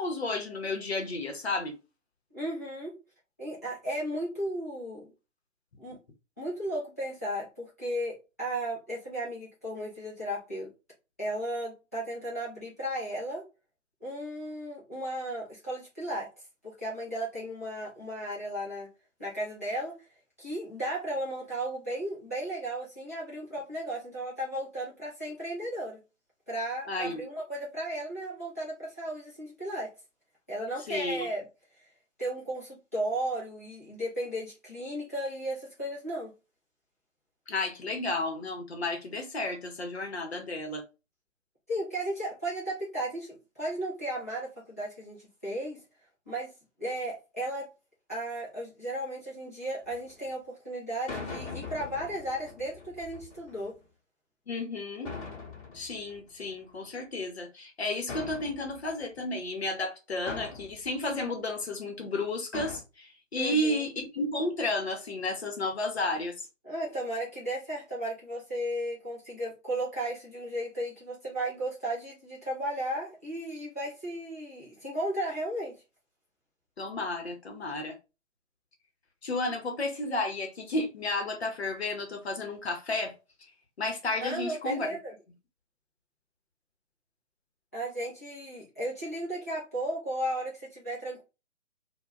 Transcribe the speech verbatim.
uso hoje no meu dia a dia, sabe? Uhum. E a é muito mu muito louco pensar, porque a essa minha amiga que formou em fisioterapeuta, ela tá tentando abrir pra ela um uma escola de pilates, porque a mãe dela tem uma uma área lá na na casa dela, que dá pra ela montar algo bem bem legal, assim, e abrir um próprio negócio. Então ela tá voltando pra ser empreendedora, pra abrir Aí. uma coisa pra ela, né, voltada pra saúde, assim, de pilates. Ela não Sim. quer ter um consultório e e depender de clínica e essas coisas não. Ai, que legal. Não, tomara que dê certo essa jornada dela. Sim, porque a gente a pode adaptar. A gente pode não ter amado a faculdade que a gente fez, mas, eh, ela a a geralmente, hoje em dia, a gente tem a oportunidade de ir pra várias áreas dentro do que a gente estudou. Uhum. Sim, sim, com certeza. É isso que eu tô tentando fazer também, ir me adaptando aqui, sem fazer mudanças muito bruscas Uhum. e e encontrando, assim, nessas novas áreas. Ai, tomara que dê certo, tomara que você consiga colocar isso de um jeito aí que você vai gostar de de trabalhar e e vai se se encontrar realmente. Tomara, tomara. Joana, eu vou precisar ir aqui que minha água tá fervendo, eu tô fazendo um café, mais tarde a Ah, gente não, conversa. beleza. A gente eu te ligo daqui a pouco ou a hora que você estiver tran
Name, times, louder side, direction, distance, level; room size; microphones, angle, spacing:
voice 1, 0.0-1.7 26.9-27.2 30.9-31.3 37.5-40.8 54.5-55.1 55.7-66.3 76.8-77.9 79.2-83.1 83.8-84.9, left 2 dB, 55° left, 0.8 m, -32 dB
voice 2, 2.3-2.9 3.4-5.1 5.8-6.0 6.4-10.7 11.2-13.4 14.0-16.3 16.6-18.9 19.2-20.0 20.4-26.0 26.5-29.9 30.5-31.5 31.8-31.9 32.2-36.3 41.7-45.8 46.3-46.5 46.8-47.7 48.1-53.7 63.3-63.8 66.6-75.8 84.2-85.1 87.7-91.2, right 1 dB, 15° left, 0.5 m, -35 dB
sound 1, 49.8-50.1 51.1-53.7 55.0-56.8 58.1-59.0 60.3-61.0 62.5-62.8, left 4 dB, 30° left, 0.9 m, -41 dB
2.2 x 2.2 x 3.6 m
figure-of-eight pair, 140°, 38 cm